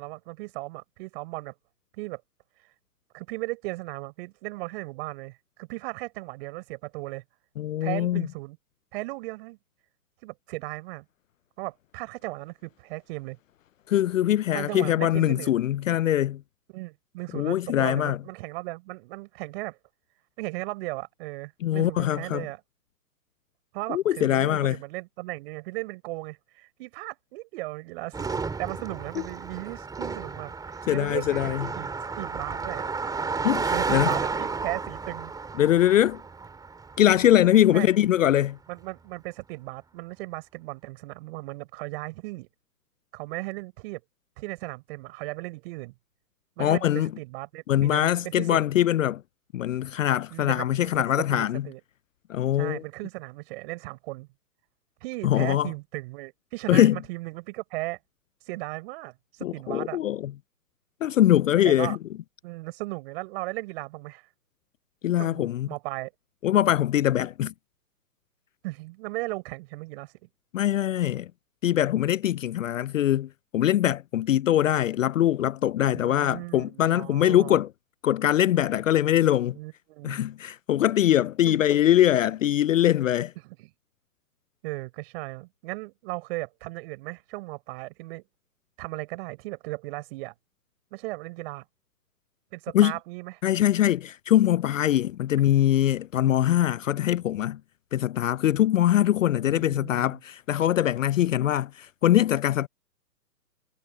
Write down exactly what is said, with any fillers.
แล้วตอนพี่ซ้อมอ่ะพี่ซ้อมบอลแบบพี่แบบคือพี่ไม่ได้เจนสนามอ่ะพี่เล่นบอลแค่ในหมู่บ้านเลยคือพี่พลาดแค่จังหวะเดียวแล้วเสียประตูเลยแพ้หนึ่งศูนย์แพ้ลูกเดียวเลยที่แบบเสียดายมากเพราะแบบพลาดแค่จังหวะนั้นคือแพ้เกมเลยคือคือพี่แพ้พี่แพ้บอลหนึ่งศูนย์แค่นั้นเลยอืมหนึ่งศูนย์โอ้ยเสียดายมากมันแข่งรอบเดียวมันมันแข่งแค่แบบมันแข่งแค่รอบเดียวอ่ะเออโอ้ครับครับเพราะแบบเสียดายมากเลยมันเล่นตำแหน่งนี้พี่เล่นเป็นโกงไงพี่พลาดนิดเดียวกีฬาสีแต่มันสนุกนะเป็นดีที่สนุกมากเสียดายเสียดายสีฟ้าอะไรแพ้สีตึงเดี๋ยวเดี๋ยวเดี๋ยวกีฬาชื่ออะไรนะพี่ผมไม่เคยได้ยินมาก่อนเลยมันมันมันเป็นสตรีทบาสมันไม่ใช่บาสเกตบอลเต็มสนามเมื่อวานมันแบบเขาย้ายที่เขาไม่ให้เล่นที่ที่ในสนามเต็มอ่ะเขาย้ายไปเล่นอีกที่อื่นอ๋อเหมือนสตรีทบาสเหมือนบาสเกตบอลที่เป็นแบบเหมือนขนาดสนามไม่ใช่ขนาดมาตรฐานโอ้ใช่เป็นครึ่งสนามเฉยเล่นสามคนพี่แพ้ทีมตึงเลยพี่ชนะมาทีมหนึ่งแล้วพี่ก็แพ้เสียดายมากสตรีทบาสอ่ะน่าสนุกนะพี่อืมสนุกเลยแล้วเราได้เล่นกีฬาบ้างไหมกีฬาผมมปลายโอ้ยมปลายผมตีแต่แบดเราไม่ได้ลงแข่งใช่ไหมกีฬาสีไม่ไม่ตีแบดผมไม่ได้ตีเก่งขนาดนั้นคือผมเล่นแบดผมตีโต้ได้รับลูกรับตบได้แต่ว่าผมตอนนั้นผมไม่รู้กฎกฎการเล่นแบดอ่ะก็เลยไม่ได้ลงผมก็ตีแบบตีไปเรื่อยๆอ่ะตีเล่นๆไปเออก็ใช่งั้นเราเคยแบบทำอย่างอื่นไหมช่วงมปลายที่ไม่ทำอะไรก็ได้ที่แบบเกี่ยวกับกีฬาสีอ่ะไม่ใช่แบบเล่นกีฬาเป็นสตาฟงี้ไหมใช่ใช่ใช่ช่วงมปลายมันจะมีตอนมห้าเขาจะให้ผมอะเป็นสตาฟคือทุกมห้าทุกคนอะจะได้เป็นสตาฟแล้วเขาก็จะแบ่งหน้าที่กันว่าคนนี้จัดการ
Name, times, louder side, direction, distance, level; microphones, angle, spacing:
voice 1, 0.0-1.5 2.0-2.2 3.1-7.2 7.8-8.6 8.9-9.6 10.2-11.0 11.6-13.4 14.5-15.5 16.7-19.8 20.4-22.6 23.7-31.9 32.2-32.8 33.7-35.3 37.7-37.9 38.7-42.5 43.1-44.0 44.4-45.9 46.6-48.7 50.3-51.8 52.6-54.3 55.0-58.0 58.5-60.0 61.6-62.0 62.4-64.2 65.2-66.1 68.6-70.1 75.9-77.6 79.5-80.2 81.5-81.6 83.4-83.7 84.6-88.2 88.8-90.3 90.9-91.6 92.5-93.4 99.3-100.2, right 22 dB, 35° right, 6.5 m, -36 dB
voice 2, 7.6-8.2 13.9-16.4 17.3-18.2 21.6-22.5 23.9-24.8 30.9-31.7 33.4-34.1 35.6-36.2 37.0-38.6 46.6-47.1 47.7-49.2 49.5-51.6 52.3-52.8 55.2-55.7 56.7-57.0 59.4-60.3 61.0-62.0 65.0-65.7 66.4-67.5 70.5-71.3 71.6-77.7 78.0-79.6 80.0-83.3 92.7-92.9 93.4-97.6 97.9-102.7, left 12 dB, 55° left, 0.5 m, -22 dB
Car passing by, 28.1-37.7, right 4 dB, 5° right, 3.7 m, -32 dB
hypercardioid pair, 140°, 49 cm